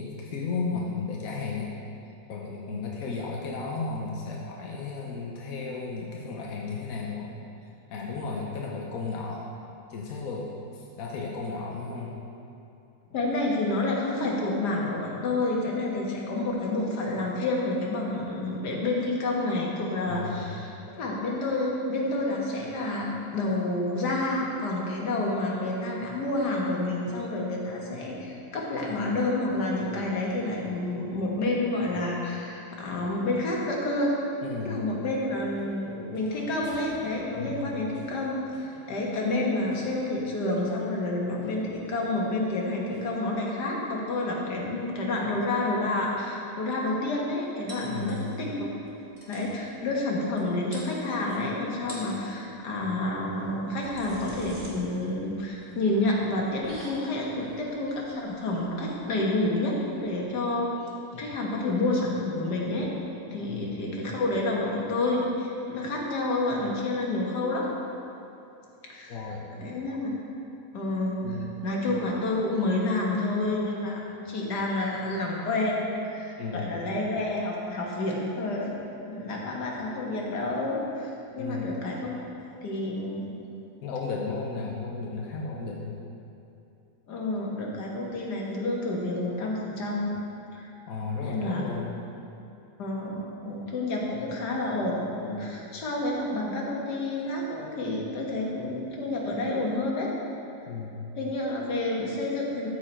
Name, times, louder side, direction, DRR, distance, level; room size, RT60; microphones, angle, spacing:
voice 1, 0.0-1.7 2.3-7.3 7.9-9.5 9.9-12.2 20.1-20.5 34.4-34.8 36.5-36.6 37.4-37.7 47.8-48.3 63.4-63.8 69.1-69.5 71.2-71.6 76.4-76.7 81.4-81.7 83.8-86.0 90.9-92.0 100.7-101.0, left 4 dB, 65° left, -2 dB, 1.2 m, -34 dB
voice 2, 13.1-20.7 21.0-34.2 34.6-48.7 49.3-60.7 61.1-62.9 63.3-67.7 68.9-69.1 69.6-70.2 70.7-71.2 71.6-78.7 79.1-82.2 82.6-83.3 87.1-90.2 90.5-90.7 91.2-91.6 92.8-100.1 101.2-102.7, left 2 dB, 90° left, -2 dB, 1.9 m, -29 dB
sound 1, 35.3-35.9 36.1-40.1 40.5-40.7 41.4-41.9 42.4-42.5 42.9-43.3, left 2 dB, 30° left, 1.4 m, -49 dB
sound 2, 47.7-48.6 48.9-49.0 49.2-49.5 50.4-50.5 50.7-51.4 51.8-52.2 53.4-60.0, equal, 20° right, 1.8 m, -46 dB
13.5 x 4.6 x 4.4 m, 2.7 s
omnidirectional pair, 1.7 m